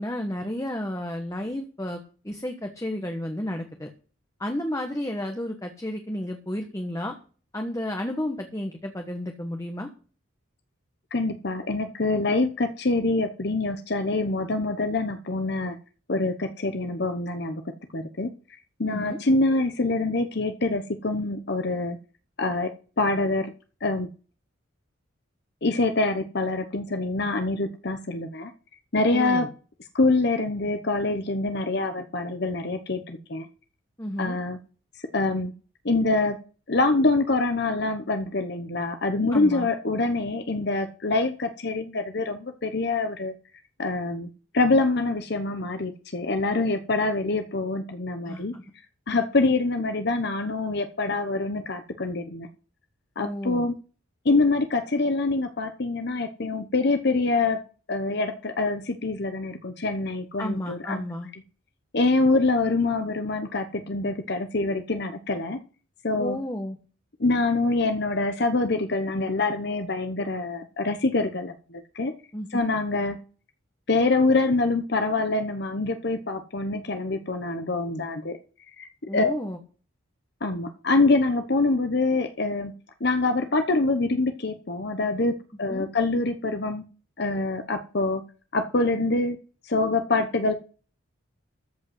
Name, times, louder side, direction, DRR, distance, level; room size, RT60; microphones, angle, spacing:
voice 1, 0.0-3.9 4.4-7.1 7.5-9.9 18.8-19.2 29.1-29.5 34.0-34.4 39.3-39.7 48.2-48.6 53.2-53.6 60.4-61.3 66.2-66.8 72.3-72.7 79.1-79.6 85.7-85.8, left 1 dB, 15° left, 4 dB, 1.2 m, -32 dB
voice 2, 11.1-15.8 16.1-17.6 17.9-18.3 18.8-22.0 22.4-22.7 23.0-23.5 23.8-24.1 25.6-28.5 28.9-29.5 29.9-33.5 34.2-34.6 35.1-35.5 35.8-36.4 36.7-43.3 43.8-48.5 49.1-52.5 53.2-53.7 54.2-57.6 57.9-61.0 61.9-65.6 66.0-66.4 67.2-72.1 72.5-73.2 73.9-78.4 78.8-79.3 80.4-82.7 83.0-86.8 87.2-88.2 88.5-89.4 89.6-90.5, left 3 dB, 55° left, 7 dB, 0.9 m, -25 dB
14.0 x 5.3 x 8.0 m, 0.38 s
head